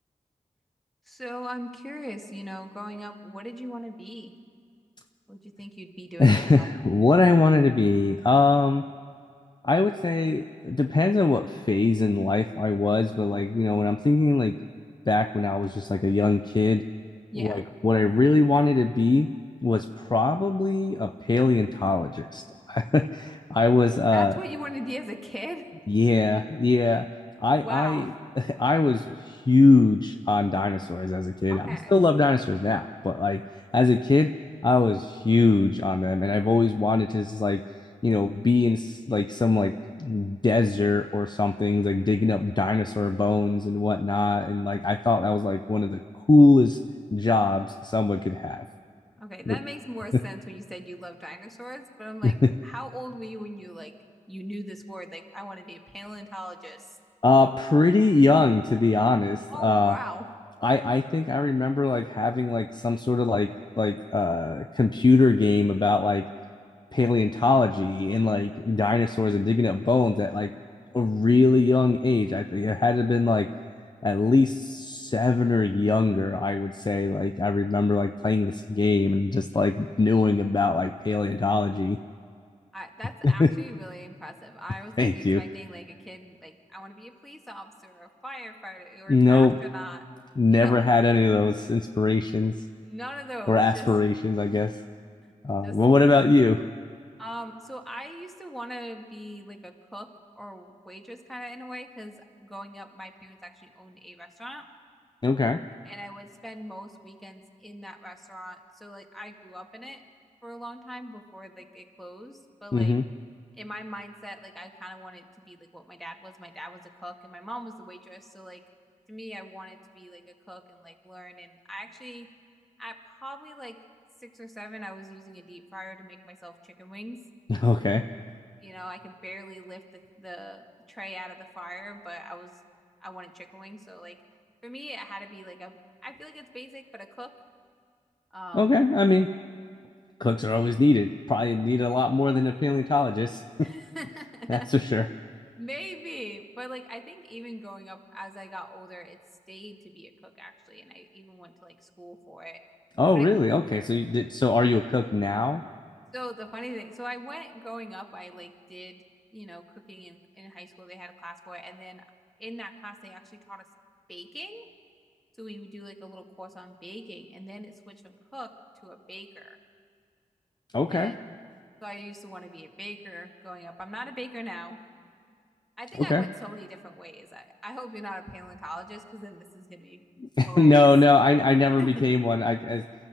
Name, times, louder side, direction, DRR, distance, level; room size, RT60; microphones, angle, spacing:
voice 1, 1.1-4.3 5.3-6.7 17.3-17.6 24.1-25.7 27.5-28.1 31.5-32.0 49.2-52.4 52.6-53.9 54.3-56.9 59.5-60.3 82.7-90.0 90.5-90.8 92.8-93.9 94.5-94.7 95.2-95.3 95.6-95.8 97.2-100.1 100.4-104.6 105.8-110.0 110.4-113.0 113.6-118.6 119.1-122.3 122.8-123.8 124.2-127.2 128.6-129.8 130.2-132.5 133.0-134.2 134.6-135.8 136.0-137.3 138.3-138.8 143.6-144.7 145.6-149.2 149.5-152.6 153.1-153.3 156.1-159.0 159.3-162.0 162.4-163.7 164.1-164.7 165.4-168.5 168.8-169.6 170.9-171.2 171.8-174.8 175.8-180.0 180.5-180.9 181.5-182.1, equal, ahead, 3 dB, 2.1 m, -41 dB
voice 2, 6.2-8.8 9.6-14.6 15.1-16.8 17.4-19.3 19.6-22.4 22.7-24.3 25.9-27.1 27.4-28.0 28.4-33.4 33.7-34.3 34.6-37.6 38.0-46.0 46.3-46.8 47.1-48.7 49.5-49.6 52.2-52.5 57.2-59.9 60.6-63.5 63.8-66.3 66.9-70.5 70.9-73.5 74.0-82.0 83.2-83.5 85.0-85.4 89.1-89.5 90.4-92.5 93.5-94.7 95.4-96.6 105.2-105.6 112.7-113.0 127.5-128.1 138.5-139.3 140.2-143.7 144.5-145.1 153.0-155.6 170.7-171.1 176.0-176.3 180.2-182.8, left 3 dB, 35° left, 8 dB, 0.7 m, -22 dB
24.5 x 14.0 x 7.7 m, 2.2 s
cardioid pair, 50°, 13 cm